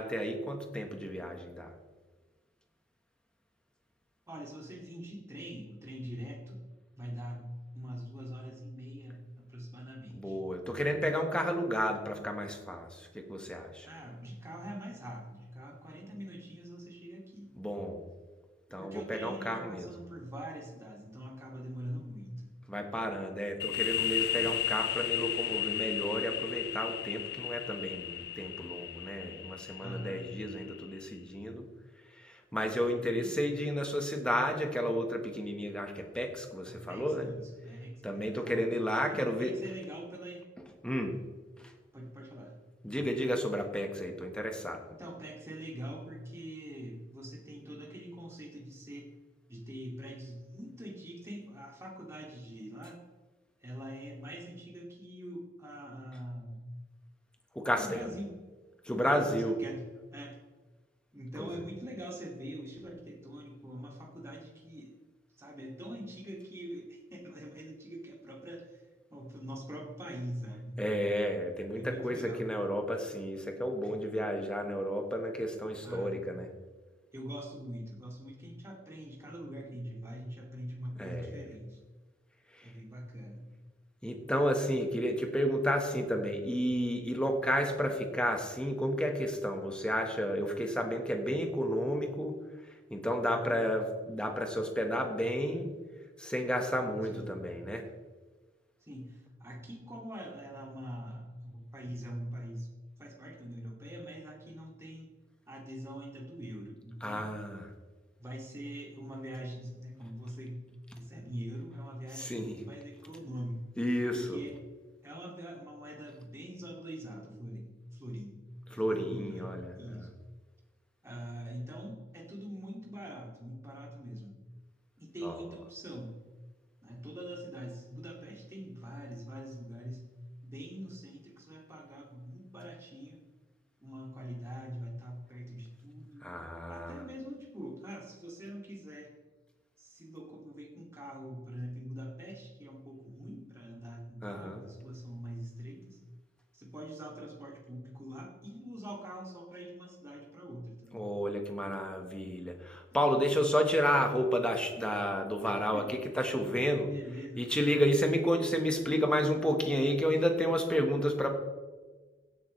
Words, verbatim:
Até aí, quanto tempo de viagem dá? Olha, se você vir de trem, o trem direto, vai dar umas duas horas e meia aproximadamente. Boa. Eu tô querendo pegar um carro alugado para ficar mais fácil. O que que você acha? Ah, de carro é mais rápido. De carro, quarenta minutinhos você chega aqui. Bom, então eu Porque vou o pegar um trem ele vai carro passando mesmo. por várias cidades, então acaba demorando muito. Vai parando, é. Tô querendo mesmo pegar um carro para me locomover melhor e aproveitar o tempo, que não é também um tempo longo, né? Uma semana, dez Aham. dias, eu ainda tô decidindo. Mas eu interessei de ir na sua cidade, aquela outra pequenininha, acho que é Pex, que você falou, Pex, né? isso. Pex. Também tô querendo ir lá, quero Pex é ver. legal pela. Hum, Pode, pode falar. diga, diga sobre a Pex aí, tô interessado. Então, Pex é legal porque você tem todo aquele conceito de ser, de ter prédios muito antigos. Tem a faculdade de lá, ela é mais antiga que o, a, a- O que o castelo. Brasil. Que o Que o Brasil Brasil. quer. É. Então é Coisa. muito legal você ver o estilo arquitetônico, é uma faculdade que, sabe, é tão antiga que ela é mais antiga que a própria, o nosso próprio país, sabe? É, tem É muita muito coisa aqui legal. na Europa, sim. Isso aqui é o bom de viajar na Europa na questão Ah, histórica, né? eu gosto muito, eu gosto muito que a gente aprende, cada lugar que a gente vai, a gente aprende uma coisa diferente. É bem bacana. Então, assim, queria te perguntar assim também, e, e locais para ficar assim, como que é a questão? Você acha? Eu fiquei sabendo que é bem econômico, então dá para dá para se hospedar bem, sem gastar muito Sim, também, né? sim. Aqui, como ela ela é uma, o país é um país, faz parte da União Europeia, mas aqui não tem a adesão ainda do euro. Então, Ah, vai ser uma viagem, né, como você recebe em euro, é uma viagem muito sim, mais econômica, isso. porque é uma, via- uma moeda bem desvalorizada, o florim, florim, o Florim, euro. olha. Isso. Ah, então, é tudo muito barato, muito barato mesmo. E tem muita Ó, opção, né? Todas as cidades. Budapeste tem vários, vários lugares bem no centro que você vai pagar muito baratinho, uma qualidade, vai estar perto de tudo. Até ah, mesmo, tipo, ah, se você não quiser se locomover com carro, por exemplo, em Budapeste, que é um pouco ruim para andar com carro, aham. as ruas são mais estreitas, você pode usar o transporte público lá e usar o carro só para ir de uma cidade para outra também. Olha que maravilha. Paulo, deixa eu só tirar a roupa da, da- do varal aqui que tá chovendo e Beleza. te liga aí, você me conta, você me explica mais um pouquinho aí que eu ainda tenho umas perguntas para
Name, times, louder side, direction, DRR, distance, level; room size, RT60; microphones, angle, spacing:
voice 1, 0.0-1.7 10.1-13.9 17.5-18.0 18.7-20.0 22.7-31.7 32.1-37.3 38.0-39.8 40.6-41.2 41.6-41.7 42.8-44.9 57.5-58.1 58.8-59.6 61.3-61.5 70.8-76.5 81.0-81.5 82.5-82.7 84.0-92.4 92.6-95.7 96.2-97.9 107.0-107.7 112.1-112.6 113.8-114.5 118.7-120.1 125.2-125.6 136.2-137.1 144.2-144.7 150.9-156.9 157.4-161.3, equal, 5° left, 3 dB, 1.4 m, -32 dB
voice 2, 4.3-6.6 7.0-10.4 13.8-17.5 18.8-22.5 24.3-24.6 29.8-30.3 32.9-33.3 36.7-38.7 39.1-40.4 41.9-42.5 45.0-49.1 49.5-53.0 53.6-56.7 57.8-58.4 58.9-59.8 60.1-60.4 61.1-64.9 65.4-68.8 69.1-71.2 71.7-72.5 75.8-76.2 77.1-81.8 82.6-83.5 93.3-93.6 97.1-97.3 98.8-102.7 103.0-105.1 105.5-107.3 108.2-110.6 110.9-113.7 114.1-114.6 115.0-118.4 118.7-120.1 121.0-124.4 125.0-126.1 126.8-130.1 130.4-133.2 133.8-136.3 136.7-139.1 139.8-146.0 146.5-151.0 153.1-153.2 155.4-155.9 156.9-157.5, equal, 15° right, -2 dB, 2.4 m, -44 dB
sound 1, 23.6-31.1, left 13 dB, 60° left, 0.3 m, -34 dB
16.0 x 10.5 x 3.3 m, 1.3 s
head